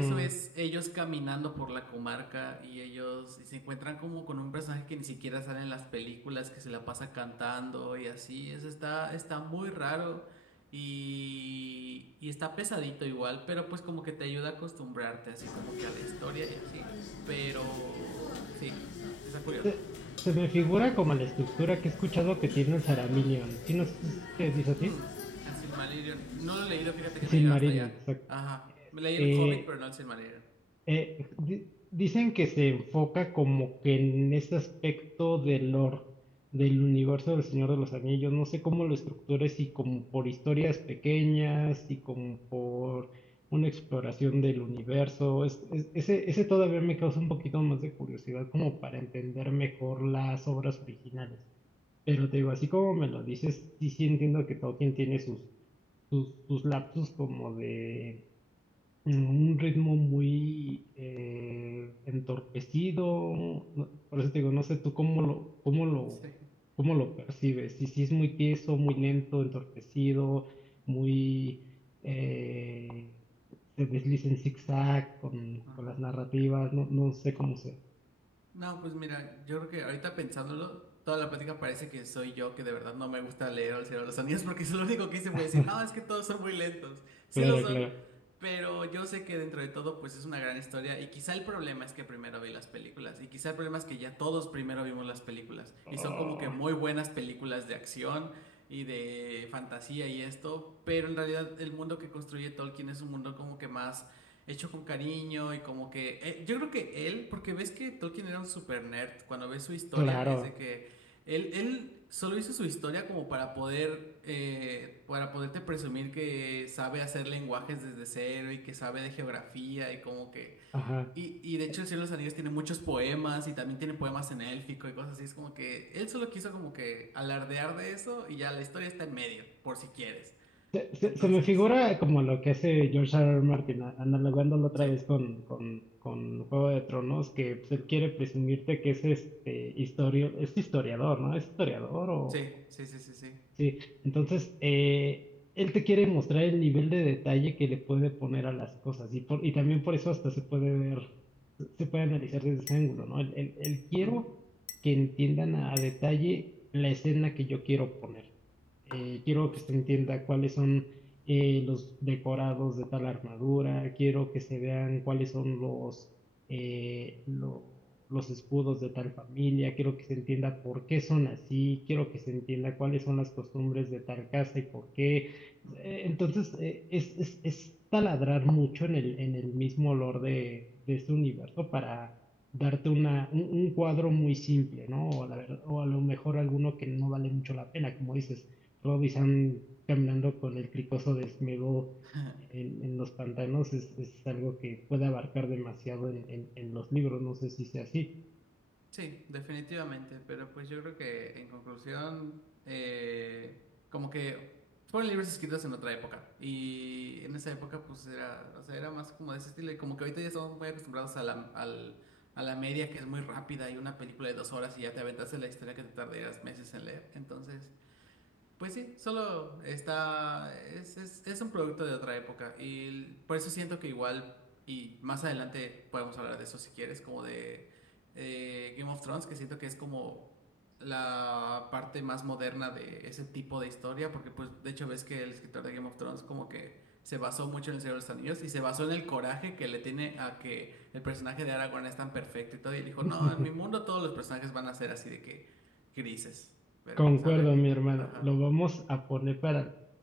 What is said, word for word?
Eso es ellos caminando por la comarca y ellos y se encuentran como con un personaje que ni siquiera sale en las películas, que se la pasa cantando y así. Eso está, está muy raro y, y está pesadito igual, pero pues como que te ayuda a acostumbrarte así como que a la historia y así. Pero sí, está curioso. Se, se me figura como la estructura que he escuchado que tiene un Silmarillion. ¿Sí nos te dice así? El Silmarillion. No lo he leído, fíjate que Silmarillion, exacto. Ajá. Me leí el eh, Hobbit, pero no el Silmarillion. Eh, di- dicen que se enfoca como que en este aspecto del lore del universo del Señor de los Anillos. No sé cómo lo estructure, si como por historias pequeñas, si como por una exploración del universo. Es- es- ese, ese todavía me causa un poquito más de curiosidad como para entender mejor las obras originales. Pero te digo, así como me lo dices, sí, sí entiendo que Tolkien tiene sus, sus, sus lapsus como de un ritmo muy eh, entorpecido. no- Por eso te digo, no sé tú cómo lo, cómo lo, Sí. cómo lo percibes. Si, si es muy tieso, muy lento, entorpecido, muy eh, se desliza en zigzag con, con las Ajá. narrativas, no, no sé cómo sea. No, pues mira, yo creo que ahorita pensándolo, toda la plática parece que soy yo, que de verdad no me gusta leer El Señor de los Anillos, porque es lo único que hice fue decir, no, es que todos son muy lentos. Sí lo Claro, son, claro. pero yo sé que dentro de todo, pues es una gran historia. Y quizá el problema es que primero vi las películas. Y quizá el problema es que ya todos primero vimos las películas. Y son como que Oh, muy buenas películas de acción y de fantasía y esto. Pero en realidad el mundo que construye Tolkien es un mundo como que más hecho con cariño y como que eh, yo creo que él, porque ves que Tolkien era un super nerd, cuando ves su historia es de claro. que él, él solo hizo su historia como para poder eh, para poderte presumir que sabe hacer lenguajes desde cero y que sabe de geografía y como que Ajá. y, y de hecho el Señor de los Anillos tiene muchos poemas y también tiene poemas en élfico y cosas así. Es como que él solo quiso como que alardear de eso y ya la historia está en medio, por si quieres. Se, se- se me Entonces, figura como lo que hace George R. R. Martin, a- analogándolo otra sí. vez con, con, con Juego de Tronos, que pues, él quiere presumirte que es este historio, es historiador, ¿no? ¿Es historiador Sí, o...? sí, sí, sí, sí. Sí, entonces eh, él te quiere mostrar el nivel de detalle que le puede poner a las cosas, y, por, y también por eso hasta se puede ver, se puede analizar desde ese ángulo, ¿no? El, el- el Ujú, quiero que entiendan a, a detalle la escena que yo quiero poner. Eh, quiero que se Justo. entienda cuáles son eh, los decorados de tal armadura, quiero que se vean cuáles son los, eh, lo- los escudos de tal familia, quiero que se entienda por qué son así, quiero que se entienda cuáles son las costumbres de tal casa y por qué. Ujú, Eh, entonces, eh, es, es- es taladrar mucho en el, en el mismo olor de, de este universo para darte una, un, un cuadro muy simple, ¿no? O a, la ver- o a lo mejor alguno que no vale mucho la pena, como dices, Rob y Sam caminando con el cricoso de Sméagol en, en los pantanos es, es algo que puede abarcar demasiado en, en- en los libros, no sé si sea así. Sí, definitivamente, pero pues yo creo que en conclusión, eh, como que fueron libros escritos en otra época y en esa época pues era, o sea, era más como de ese estilo y como que ahorita ya estamos muy acostumbrados a la, al- a la media que es muy rápida y una película de dos horas y ya te aventaste la historia que te tardarías meses en leer, entonces pues sí, solo está, es, es, es un producto de otra época y por eso siento que igual, y más adelante podemos hablar de eso si quieres, como de eh, Game of Thrones, que siento que es como la parte más moderna de ese tipo de historia, porque pues de hecho ves que el escritor de Game of Thrones como que se basó mucho en el Señor de los Anillos y se basó en el coraje que le tiene a que el personaje de Aragorn es tan perfecto y todo, y él dijo, no, en mi mundo todos los personajes van a ser así de que grises, pero pues a ver, Concuerdo, mi hermano. ajá. Lo vamos a poner para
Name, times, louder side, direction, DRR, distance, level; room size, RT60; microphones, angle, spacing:
voice 1, 0.0-10.4 10.7-16.9 17.3-18.7 19.3-19.7 24.8-25.1 25.4-27.9 28.3-28.6 28.9-30.4 49.0-49.1 75.7-76.0 78.5-87.8 88.4-120.9 121.2-130.2 131.0-131.5 134.8-134.9 142.3-143.4 152.0-152.3 154.0-154.2 159.4-159.5 175.6-175.9 192.1-192.4 198.9-202.3 202.7-203.5 203.9-204.4 204.9-211.9 212.4-217.6 218.6-224.2 224.7-227.6 228.1-230.2 230.8-236.7 237.1-245.4 245.9-246.5 246.9-247.4 248.0-248.3, right 3 dB, 90° right, 7 dB, 1.1 m, -38 dB
sound 1, 15.4-27.4, left 4 dB, 60° left, 0.5 m, -42 dB
voice 2, 20.2-24.9 27.2-28.2 29.2-29.6 30.9-31.6 31.9-36.0 36.5-43.0 43.5-51.3 52.1-55.4 56.1-58.2 59.1-63.9 64.1-66.2 66.8-69.6 69.9-70.4 70.9-71.5 72.0-73.1 73.8-77.7 85.3-85.7 87.4-87.9 95.9-96.5 109.9-110.5 120.7-121.1 130.7-142.3 143.6-145.2 145.6-151.1 151.6-154.2 154.8-156.4 156.7-158.2 158.9-160.8 161.3-166.0 166.5-167.7 168.1-177.7 177.9-182.1 182.5-188.4 188.8-189.6 189.9-191.8 192.5-198.1 243.0-243.5 247.0-249.7, equal, ahead, 8 dB, 0.5 m, -30 dB
sound 2, 149.7-162.5, left 8 dB, 80° left, 0.9 m, -52 dB
20.5 x 13.5 x 2.6 m, 0.91 s
head